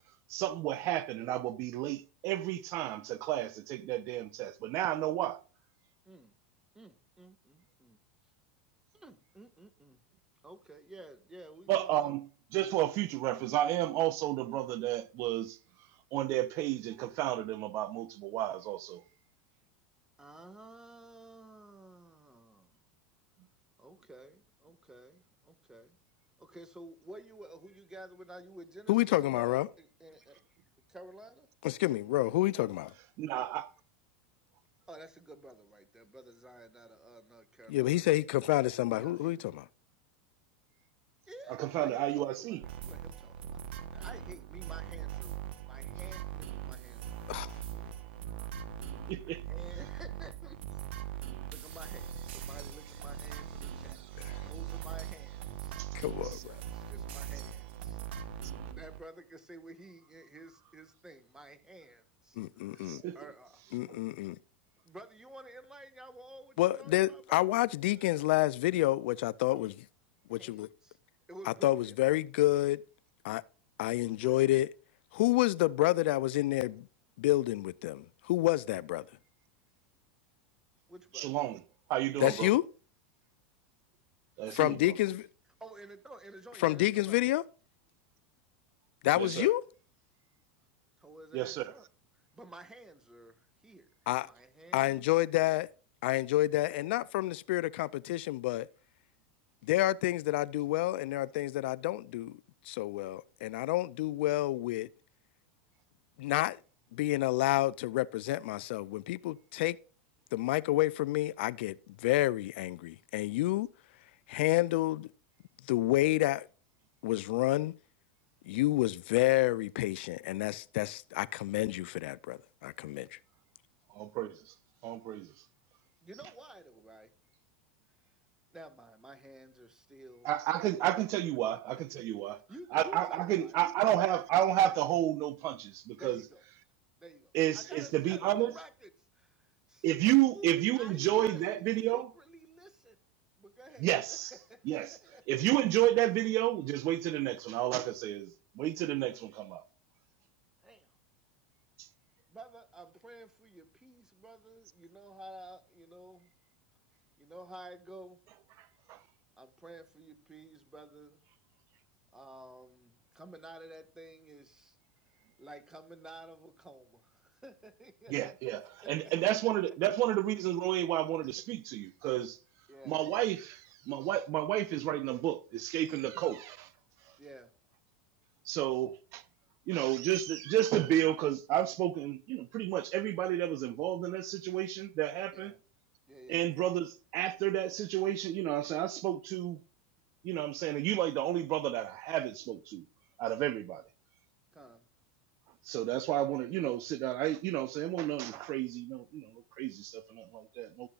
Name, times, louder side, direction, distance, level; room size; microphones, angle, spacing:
voice 1, 0.3-5.4 11.7-15.6 16.1-19.0 33.2-33.7 41.5-42.6 49.1-49.5 55.8-55.9 56.2-56.4 62.8-63.2 63.9-64.0 81.1-81.6 81.9-82.6 84.4-84.9 89.2-89.5 91.3-91.7 123.9-124.5 124.8-125.3 130.2-132.4 132.7-136.2 137.3-138.5 139.8-142.1 143.8-144.3 144.6-144.9 145.3-149.6 151.8-151.9 158.6-159.0 168.1-172.4 172.9-176.7 178.4-179.2 179.7-185.5 186.3-189.6 190.2-192.8 193.2-193.9 195.6-200.9, right 14 dB, 50° right, 0.7 m, -31 dB
voice 2, 6.0-6.4 6.7-8.0 8.9-10.0 10.4-12.2 20.2-22.9 23.8-26.0 26.4-30.5 30.9-31.5 34.9-38.1 38.9-39.4 41.3-48.0 49.3-55.9 56.7-63.6 64.8-67.6 70.4-71.0 71.3-72.0 73.9-74.6 80.9-81.4 85.6-87.2 91.0-91.9 92.1-93.9 94.2-95.1 96.1-96.2 126.0-127.1 128.5-130.3 131.9-132.0 132.5-134.0 136.0-136.4 137.0-143.0 143.4-145.6 150.6-150.9 152.3-156.3 157.2-158.2 159.4-161.2 162.1-164.8 165.4-168.6 168.8-169.3 172.7-173.0 177.2-177.5 185.3-185.6 186.1-186.4 194.5-194.9, right 1 dB, 10° right, 1.6 m, -52 dB
voice 3, 28.9-29.7 31.6-32.9 37.7-39.6 47.3-47.5 55.9-56.6 62.4-63.0 63.7-64.4 66.6-69.8 70.3-70.7 71.5-72.8 73.2-73.4 73.8-74.7 75.1-76.9 77.2-79.0 82.2-82.6 84.5-85.3 86.6-87.4 89.0-89.6 94.1-94.3 94.7-95.7 96.0-98.7 99.6-102.3 102.7-104.9 106.2-106.6 106.9-109.8 110.3-111.8 112.0-113.7 114.3-115.1 115.7-116.5 117.0-117.7 118.5-123.2, left 17 dB, 70° left, 0.5 m, -29 dB
sound 1, 42.6-59.0, right 10 dB, 75° right, 1.2 m, -41 dB
13.0 x 9.9 x 2.5 m
hypercardioid pair, 110°, 6 cm